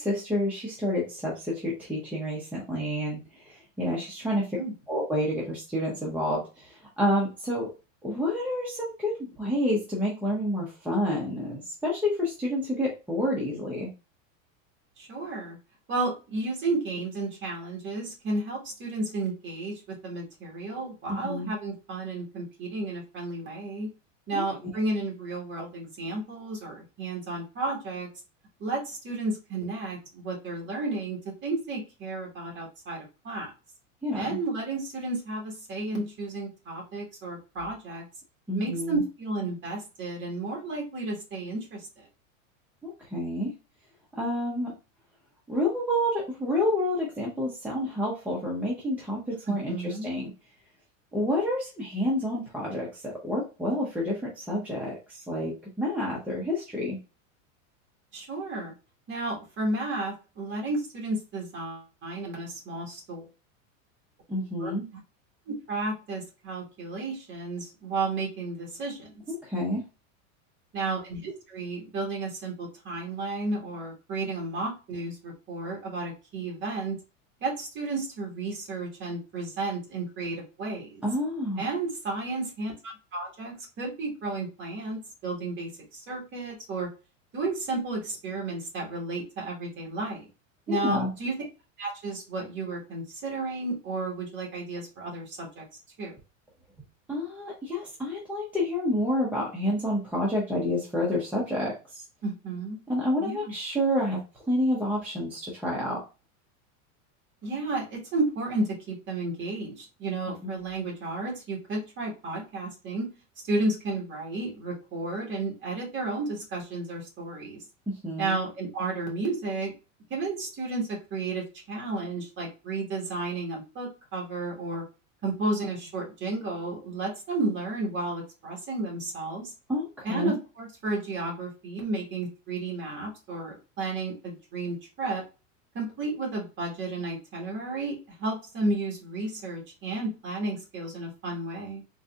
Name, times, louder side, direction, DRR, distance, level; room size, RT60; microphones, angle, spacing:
voice 1, 0.0-4.6 4.9-7.7 8.0-13.9 21.1-21.5 24.6-24.7 34.0-34.4 38.5-39.0 42.8-43.5 44.2-44.7 45.5-50.3 51.1-57.0 64.3-64.9 69.3-69.8 81.0-81.6 90.7-91.1 97.1-102.0 102.9-104.2 104.5-106.0 110.4-110.5 117.9-118.4 129.7-130.4, left 1 dB, 5° right, -5 dB, 0.5 m, -29 dB
voice 2, 15.0-15.6 15.9-23.9 24.3-28.1 28.6-33.5 34.1-38.0 38.5-42.1 49.5-50.1 58.1-58.7 59.1-63.3 64.6-65.0 65.5-69.2 70.7-77.0 77.4-81.0 81.6-86.9 87.3-90.3 90.7-91.3 91.8-95.6 96.0-96.2 102.2-102.8 103.2-103.5 107.4-113.1 113.4-117.6 118.2-119.7 120.1-124.8 125.2-129.5 130.0-135.2 135.7-141.8, right 2 dB, 30° right, -1 dB, 1.5 m, -32 dB
3.8 x 2.6 x 2.3 m, 0.31 s
supercardioid pair, 145°, 40 cm